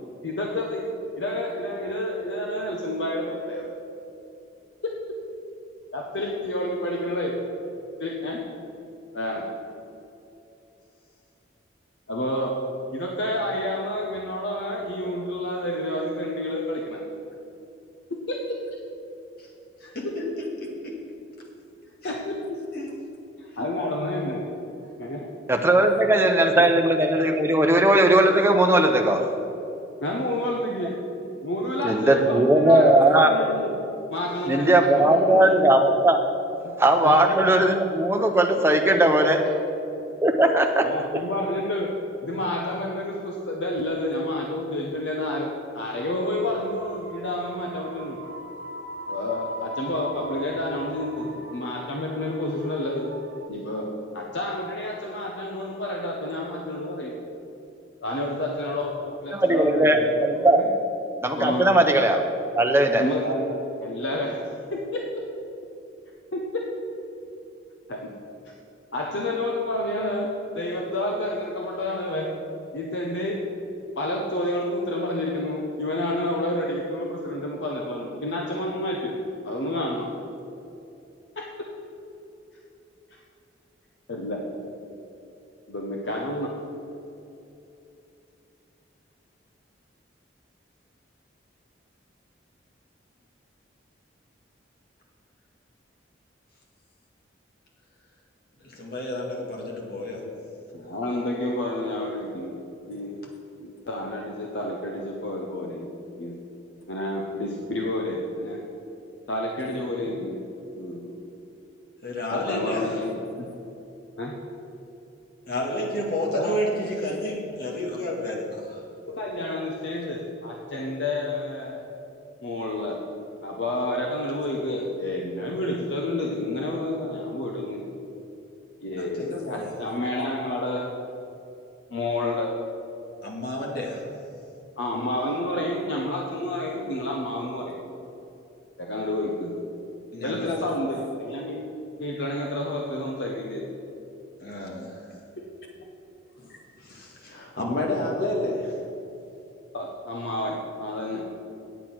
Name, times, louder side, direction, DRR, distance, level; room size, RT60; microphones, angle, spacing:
voice 1, 0.2-0.8 1.2-3.7 4.8-4.9 5.9-7.4 8.0-8.4 9.1-9.5 12.1-12.6 12.9-17.0 18.1-18.6 19.8-19.9 22.0-22.6 23.4-24.5 25.0-25.3 26.2-26.3 26.6-26.7 30.0-31.0 31.4-33.8 34.1-35.5 36.6-36.7 37.0-37.3 39.3-39.5 40.8-48.2 49.1-53.1 53.5-53.9 54.1-57.1 58.0-60.1 60.5-60.7 61.4-61.7 63.0-65.0 66.3-66.6 67.9-68.1 68.9-70.3 70.5-72.3 72.7-73.4 74.0-79.2 79.4-80.1 81.4-81.7 84.1-84.7 85.7-86.5 100.3-100.4 100.7-102.6 102.9-103.2 103.6-105.9 106.2-106.3 106.9-108.7 109.3-110.4 110.7-111.1 112.3-113.5 114.2-114.4 116.3-116.6 119.1-121.8 122.4-123.0 123.4-127.8 128.8-130.9 131.9-132.5 134.8-137.8 138.8-139.5 140.2-141.6 142.0-143.6 145.4-145.5 149.7-151.3, left 1 dB, 70° left, -1 dB, 0.9 m, -29 dB
voice 2, 19.9-20.5 20.8-20.9 22.0-22.2 22.7-22.9 98.6-100.2 109.7-109.8 112.0-113.0 115.5-118.8 129.0-129.7 133.2-134.0 140.1-140.6 144.4-145.0 146.4-148.8, left 1 dB, 50° left, -1 dB, 2.0 m, -30 dB
voice 3, 25.5-29.3 31.8-33.3 34.5-36.2 36.8-39.4 40.2-40.9 59.3-60.6 61.2-62.2 62.6-63.1, right 1 dB, 15° right, 4 dB, 0.7 m, -18 dB
sound 1, 46.2-53.5, equal, 85° right, 0.7 m, -39 dB
9.1 x 8.3 x 6.0 m, 2.8 s
head